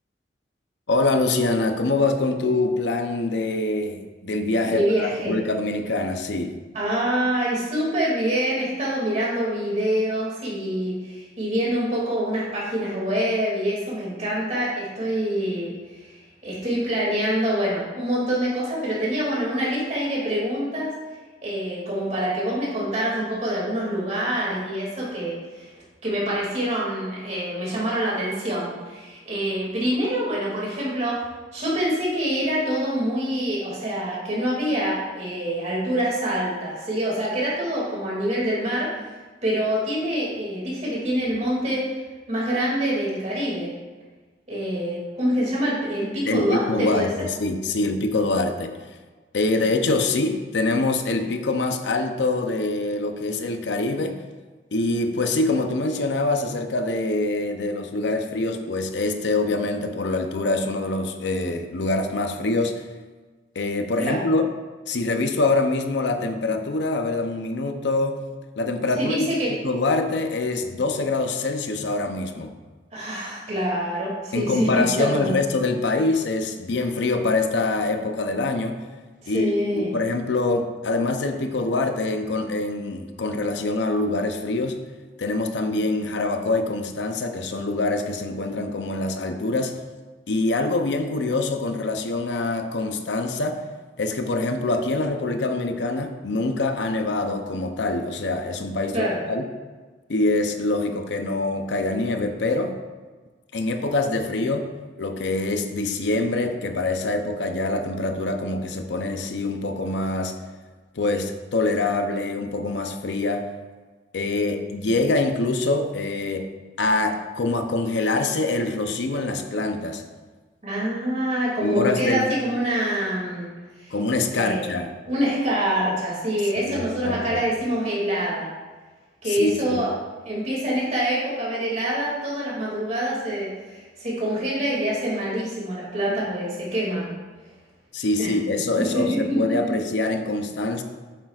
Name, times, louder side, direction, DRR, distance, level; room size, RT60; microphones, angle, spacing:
voice 1, 0.9-6.5 46.3-48.7 49.3-54.2 54.7-62.7 63.6-64.5 64.9-68.2 68.6-72.5 74.3-78.8 79.3-84.8 85.2-89.8 90.3-93.6 94.0-99.5 100.1-102.7 103.5-104.7 105.0-110.3 110.9-113.5 114.1-116.5 116.8-120.0 121.6-122.3 123.9-124.9 126.6-127.4 129.2-129.8 137.9-140.8, left 2 dB, 75° left, 6 dB, 0.6 m, -24 dB
voice 2, 4.7-5.4 6.7-15.7 16.0-16.1 16.4-20.9 21.4-25.7 26.0-31.2 31.5-38.9 39.4-41.8 42.3-43.7 44.5-47.1 64.0-64.3 69.0-69.5 72.9-75.3 79.2-79.9 98.9-99.2 120.6-123.5 123.8-123.9 124.3-124.6 125.1-128.5 129.2-129.9 130.3-137.1 138.2-138.3 138.8-139.5, equal, 40° right, -5 dB, 2.4 m, -25 dB
9.1 x 7.6 x 2.4 m, 1.3 s
head